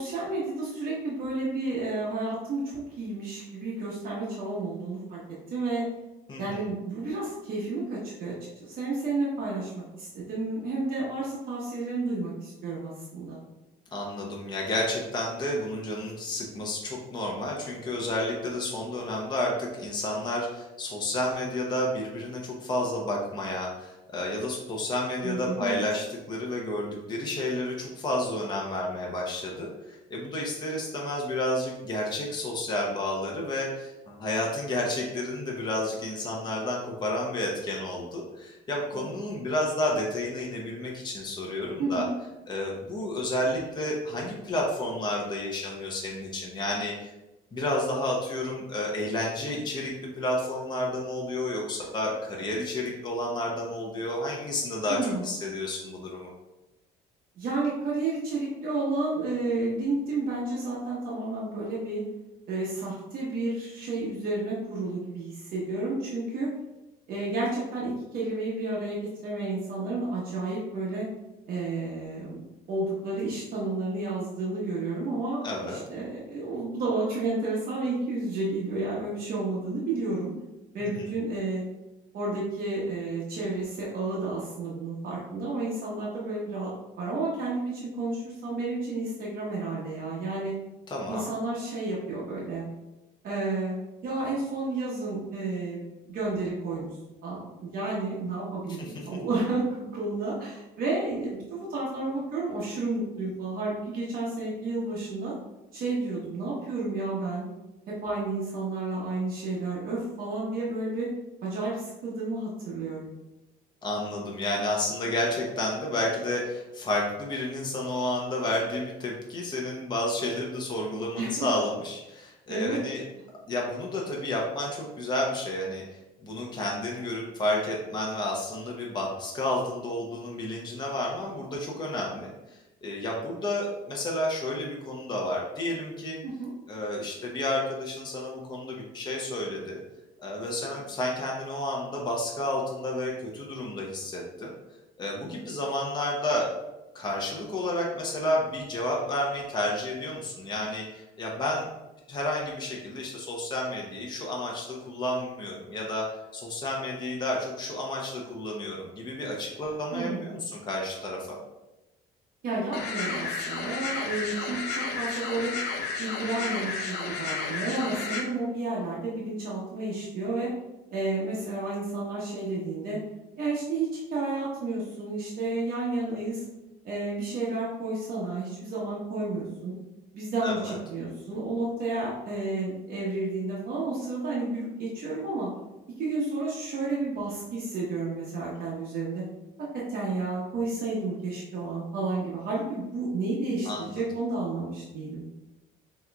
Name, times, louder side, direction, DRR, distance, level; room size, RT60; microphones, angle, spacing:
voice 1, 0.0-5.2 5.5-5.9 6.4-8.3 8.6-13.4 25.2-25.8 38.9-39.0 41.8-42.1 54.9-55.3 57.4-62.0 62.5-66.5 67.1-71.1 71.5-80.3 80.7-81.6 82.1-86.7 87.0-90.5 91.1-92.7 93.2-93.7 94.0-96.9 97.2-105.3 105.7-107.5 107.9-111.1 111.4-113.1 121.2-121.5 122.5-122.8 136.2-136.5 159.9-160.3 162.4-165.5 166.0-170.5 170.9-173.0 173.4-176.4 176.8-179.7 180.1-185.5 186.0-189.2 189.7-195.2, right 2 dB, 60° right, -5 dB, 1.1 m, -31 dB
voice 2, 6.3-6.6 13.9-42.0 42.5-47.1 47.5-56.3 75.4-75.8 80.8-81.1 90.9-91.2 99.1-99.2 113.8-123.0 123.5-125.8 126.2-136.2 136.7-139.8 140.2-144.5 145.0-146.5 146.9-151.7 152.1-161.4 180.4-180.8 193.6-194.0, left 1 dB, 25° left, -2 dB, 0.8 m, -31 dB
sound 1, 162.7-168.2, left 4 dB, 90° left, 0.6 m, -32 dB
6.1 x 3.0 x 2.3 m, 1.0 s
cardioid pair, 110°, 17 cm